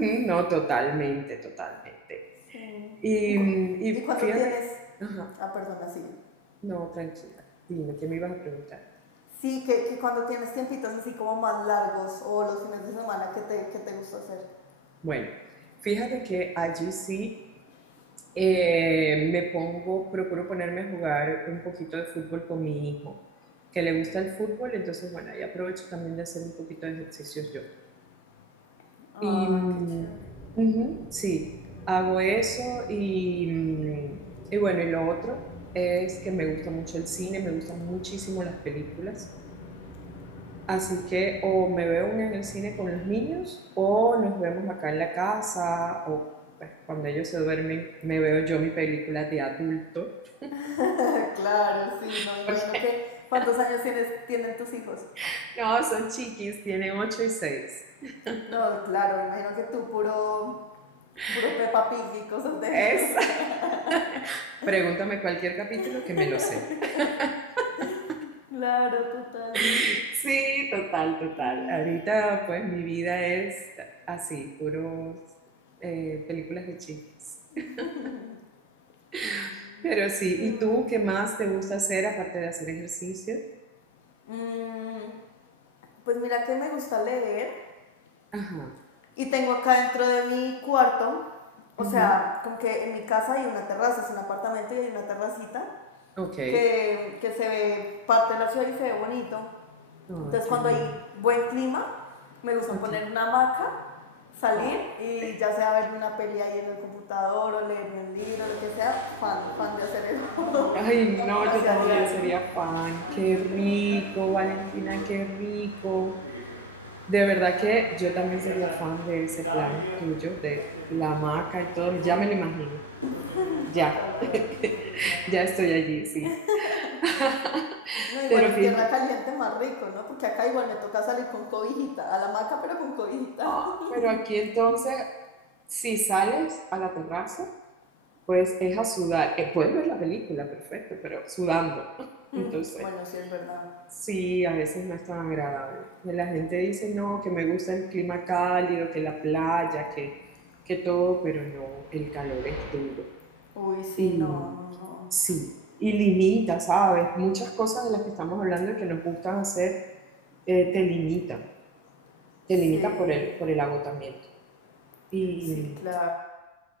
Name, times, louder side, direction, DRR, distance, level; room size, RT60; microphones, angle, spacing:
voice 1, 0.0-2.2 2.5-2.7 3.0-4.5 5.0-5.3 6.6-7.3 7.7-8.8 15.0-15.3 15.8-17.3 18.4-23.1 23.7-27.6 29.2-30.2 30.6-31.5 31.9-34.2 34.5-35.4 35.7-39.2 40.7-46.2 46.6-50.1 50.4-50.5 52.1-52.8 53.3-53.5 55.2-57.7 58.0-58.4 61.2-61.6 62.7-63.5 63.9-68.2 69.5-73.5 73.8-75.2 75.8-77.0 77.6-77.9 79.1-83.4 88.3-88.7 91.8-92.1 96.2-96.6 100.1-100.9 102.7-102.8 104.6-104.8 105.2-105.4 110.7-116.4 117.1-120.6 120.9-122.8 123.7-124.0 124.2-128.8 133.5-135.1 135.7-137.5 138.3-142.1 142.3-142.9 144.0-150.1 150.7-153.1 154.0-154.6 155.1-159.8 160.5-161.5 162.5-164.2 165.1-165.8, right 3 dB, 20° right, 4 dB, 0.4 m, -28 dB
voice 2, 2.5-2.9 3.4-3.5 3.9-4.6 5.4-6.1 9.4-14.4 29.1-29.6 30.0-30.2 50.5-52.9 53.3-55.0 58.5-60.5 61.3-63.3 63.6-63.7 64.6-65.0 65.7-66.5 67.8-69.9 71.4-71.9 77.6-78.4 80.4-81.0 84.3-85.2 86.1-87.5 89.2-91.2 91.8-95.6 96.5-99.5 100.2-101.9 102.4-103.7 104.4-110.9 111.2-112.3 113.1-113.2 113.5-114.1 123.0-123.7 124.0-124.7 126.2-126.8 127.2-127.3 128.1-133.6 133.8-134.2 134.7-134.8 142.3-143.6 153.6-155.1 162.7-163.3 165.5-166.1, left 5 dB, 55° left, 3 dB, 0.4 m, -28 dB
Rio Vista Ventilation, 29.9-43.4, left 1 dB, 10° left, 0.7 m, -44 dB
sound 1, 108.2-125.7, equal, 90° right, 0.4 m, -36 dB
sound 2, 149.9-154.8, left 3 dB, 70° left, 0.8 m, -46 dB
2.7 x 2.6 x 3.3 m, 1.1 s
figure-of-eight pair, 90°, 0 cm